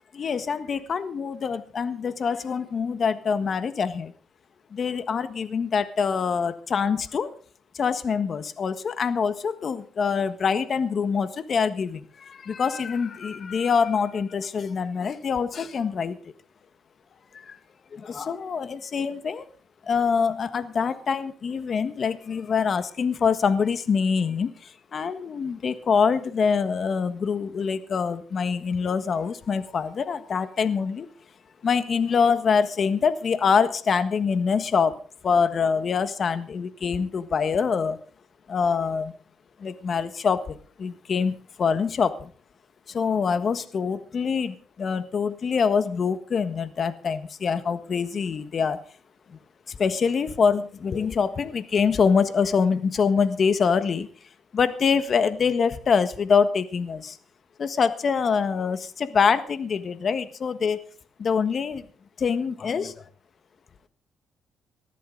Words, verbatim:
Yes, and they can't move the and the church won't move that uh, marriage ahead. They are giving that uh, chance to church members also, and also to uh, bride and groom also they are giving, because even they are not interested in that marriage, they also can write it. So in same way, uh, at that time even like we were asking for somebody's name, and they called the uh, group like uh, my in-laws house, my father at that time only, my in-laws were saying that we are standing in a shop for uh, we are standing we came to buy a uh, like marriage shopping, we came for in shopping. So I was totally, uh, totally, I was broken at that time. See uh, how crazy they are. Especially for wedding shopping, we came so much, uh, so many, so much days early, but they they left us without taking us. So such a such a bad thing they did, right? So they the only thing is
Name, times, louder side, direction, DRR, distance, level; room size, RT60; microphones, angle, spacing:
voice 1, 0.1-4.1 4.7-7.3 7.7-16.3 17.4-17.6 17.9-19.4 19.9-31.1 31.6-35.0 35.2-38.0 38.5-39.1 39.6-42.3 42.9-48.8 49.3-49.4 49.8-54.1 54.5-57.2 57.6-60.8 61.2-61.8 62.2-62.9, left 6 dB, 50° left, 12 dB, 1.5 m, -25 dB
19.5 x 13.5 x 3.9 m, 0.43 s
cardioid pair, 90°, 0 cm